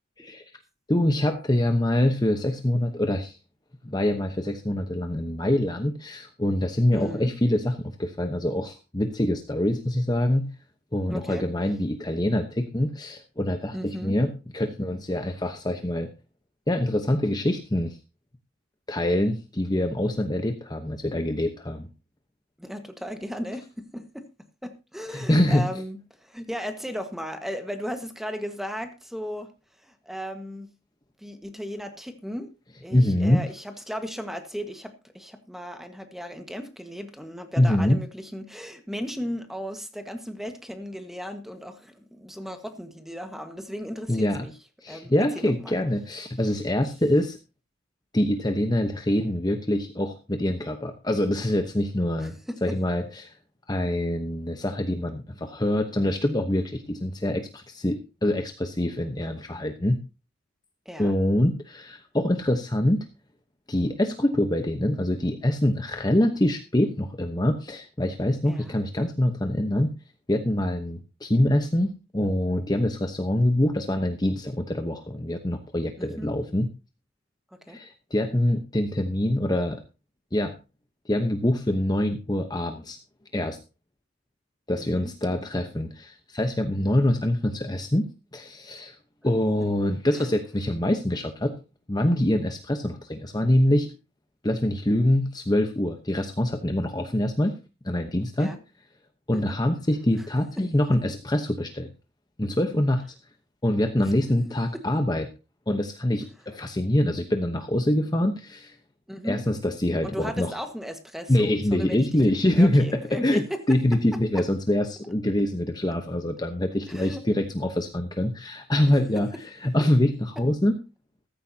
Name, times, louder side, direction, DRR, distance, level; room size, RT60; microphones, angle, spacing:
voice 1, 0.9-3.4 3.8-10.5 10.9-16.1 16.7-18.0 18.9-21.9 25.1-25.7 32.9-33.4 37.6-38.0 44.1-44.4 44.8-47.4 48.1-53.3 53.7-60.0 61.0-63.1 63.7-69.9 70.3-76.7 77.7-79.8 80.3-80.5 81.1-83.0 83.3-83.6 84.7-89.0 89.2-91.5 91.9-93.9 94.4-97.6 97.8-98.5 99.3-101.9 102.4-103.0 103.6-105.2 105.7-108.8 109.2-110.5 111.3-119.3 119.6-120.8, left 1 dB, 20° left, 6 dB, 0.9 m, -25 dB
voice 2, 6.9-7.3 11.1-11.5 13.7-14.1 22.6-24.3 24.6-30.7 31.2-32.5 32.8-44.6 44.9-45.2 45.4-45.8 52.2-52.8 60.8-61.1 68.5-68.8 76.0-76.3 77.5-77.8 84.7-85.4 90.1-90.3 98.4-98.6 99.3-99.6 100.2-100.3 104.0-104.1 104.7-104.8 109.1-109.4 110.0-113.8 114.3-114.4 116.9-117.2 118.9-119.2, equal, ahead, 7 dB, 1.5 m, -36 dB
14.5 x 14.0 x 2.8 m, 0.29 s
head